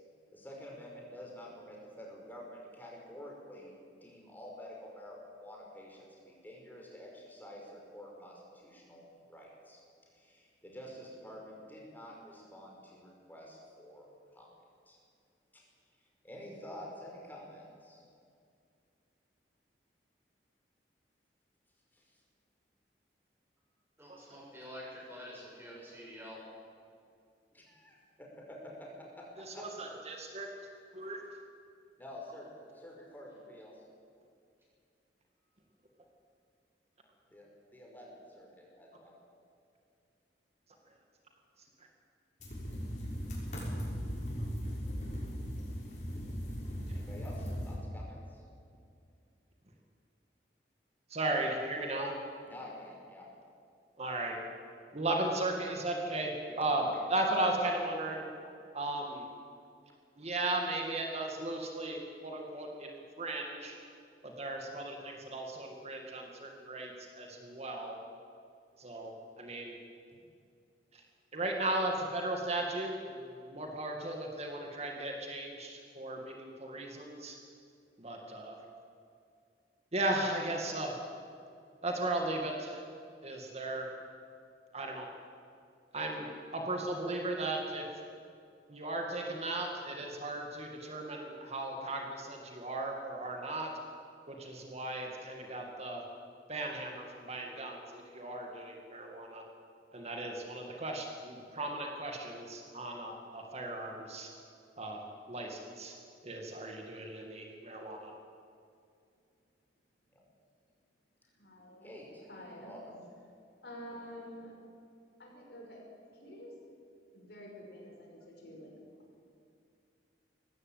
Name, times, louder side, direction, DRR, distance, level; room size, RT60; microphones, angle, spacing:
voice 1, 0.3-9.8 10.1-14.1 14.3-14.5 14.9-15.0 15.5-15.6 16.2-18.0 21.9-22.2 27.5-28.9 29.1-29.6 32.0-33.8 37.3-39.1 46.9-48.4 52.5-53.3 56.5-56.6 56.9-57.0 111.8-112.3 112.6-113.2, left 1 dB, 10° left, -2 dB, 5.4 m, -49 dB
voice 2, 24.0-26.4, equal, 15° right, -4 dB, 7.2 m, -47 dB
voice 3, 29.5-30.5 30.9-31.2 51.1-52.2 54.0-54.4 54.9-56.3 56.6-58.2 58.7-59.3 60.2-63.7 64.2-68.0 68.8-69.8 70.9-71.0 71.3-77.4 78.0-78.6 79.9-80.9 81.8-82.8 83.2-84.0 84.7-85.1 85.9-87.8 88.7-93.7 94.3-96.0 96.5-99.4 99.9-104.3 104.8-105.0 105.3-105.9 106.2-108.1, right 2 dB, 40° right, 1 dB, 2.2 m, -36 dB
sound 1, 42.4-47.8, equal, 45° left, 6.7 m, -38 dB
voice 4, 111.4-111.9 112.3-112.7 113.6-114.5 115.2-115.8 116.1-116.5 117.1-118.7, equal, 65° left, -1 dB, 5.4 m, -48 dB
20.0 x 15.5 x 9.2 m, 2.4 s
head